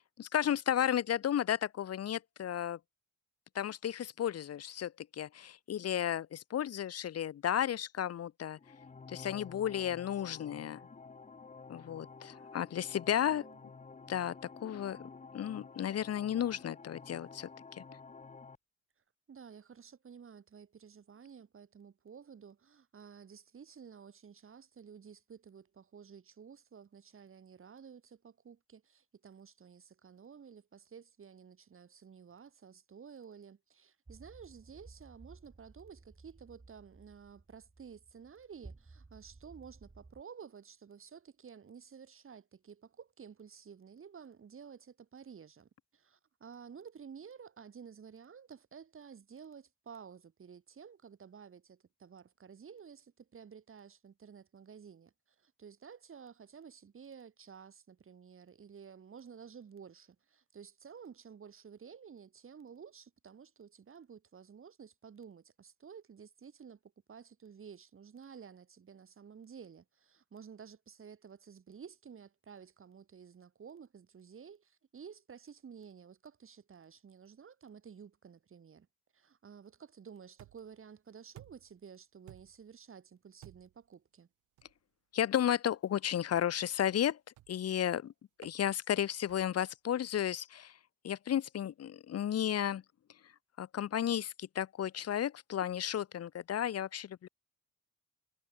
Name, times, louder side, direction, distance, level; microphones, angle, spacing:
voice 1, 0.2-2.8 3.5-8.6 9.1-10.8 11.7-13.4 14.1-14.4 14.6-15.0 15.3-17.8 85.1-87.2 87.5-88.1 88.4-90.8 91.0-92.8 93.6-97.3, left 10 dB, 55° left, 1.1 m, -33 dB
sound 1, 8.6-18.6, left 4 dB, 25° left, 1.3 m, -51 dB
voice 2, 13.1-13.6 19.3-55.1 55.4-66.8 67.1-78.9 79.1-84.3, right 7 dB, 45° right, 4.1 m, -53 dB
sound 2, 34.1-40.2, right 3 dB, 20° right, 3.4 m, -56 dB
sound 3, 80.4-80.8 81.4-81.8 82.3-82.7 83.4-83.8 84.6-84.8 86.3-86.7 87.4-87.7 88.4-88.6 89.3-89.6, right 16 dB, 90° right, 2.1 m, -56 dB
cardioid pair, 90°, 30 cm